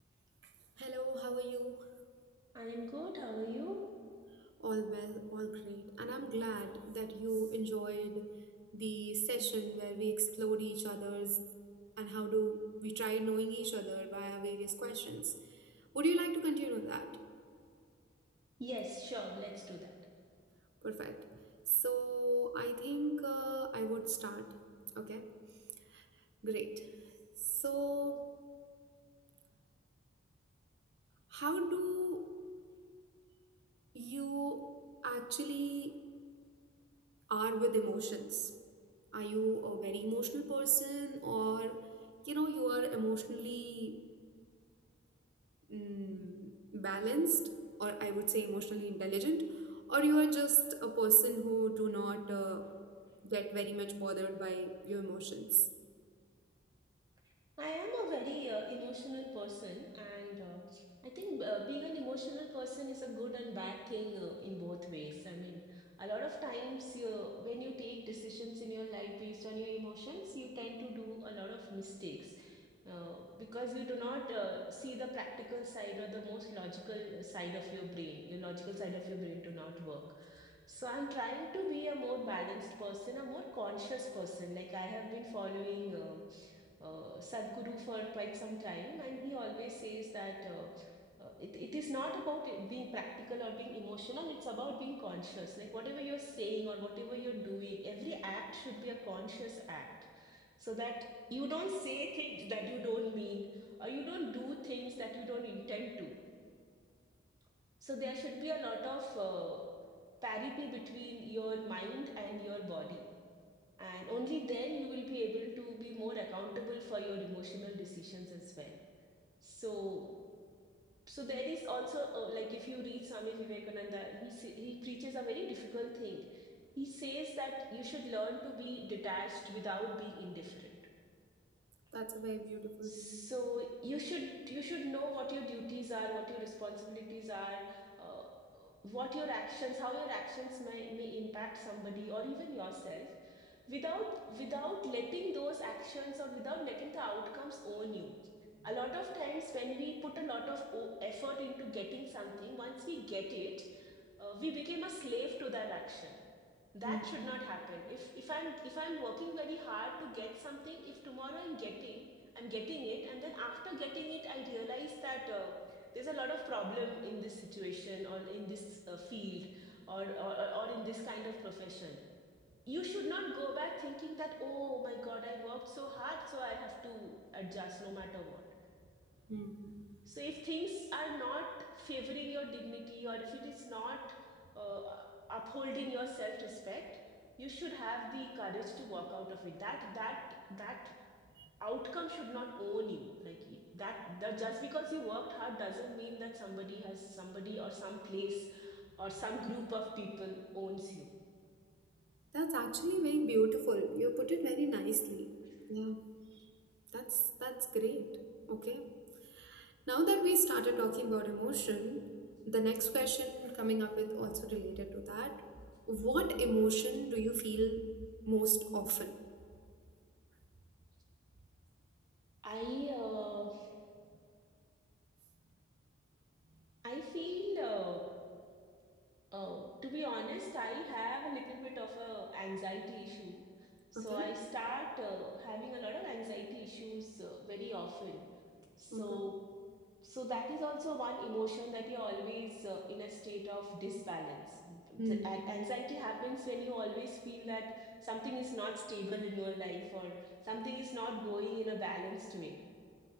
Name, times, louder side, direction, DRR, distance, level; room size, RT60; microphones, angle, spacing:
voice 1, 0.8-1.8 4.6-8.3 8.7-11.3 12.0-15.3 15.9-17.1 20.8-21.2 21.8-24.5 25.0-25.3 26.4-26.7 27.6-28.2 31.3-32.3 33.9-34.6 35.0-36.0 37.3-38.5 39.1-41.8 42.3-44.0 45.7-47.4 47.8-52.6 53.2-55.6 131.9-133.2 156.8-157.3 179.3-179.8 202.3-205.3 205.7-206.0 206.9-207.1 207.4-208.1 208.5-208.9 209.4-212.0 212.5-215.4 215.9-217.8 218.3-219.1 234.0-234.2 238.9-239.2 245.0-245.3, right 3 dB, 65° right, 9 dB, 0.9 m, -35 dB
voice 2, 2.5-3.8 18.6-19.9 57.6-99.9 100.1-101.0 101.3-106.1 107.8-109.7 110.2-113.0 113.8-118.8 119.4-120.2 121.1-126.5 126.8-130.7 132.8-148.1 148.6-156.2 156.7-162.0 162.3-172.0 172.7-178.4 180.1-181.5 181.7-184.2 184.5-186.8 187.4-190.2 190.6-190.9 191.6-201.1 222.4-223.7 226.8-228.0 229.3-233.4 233.9-238.2 238.8-239.4 240.0-252.6, equal, 20° right, 1 dB, 1.0 m, -42 dB
23.0 x 9.3 x 5.9 m, 2.2 s
head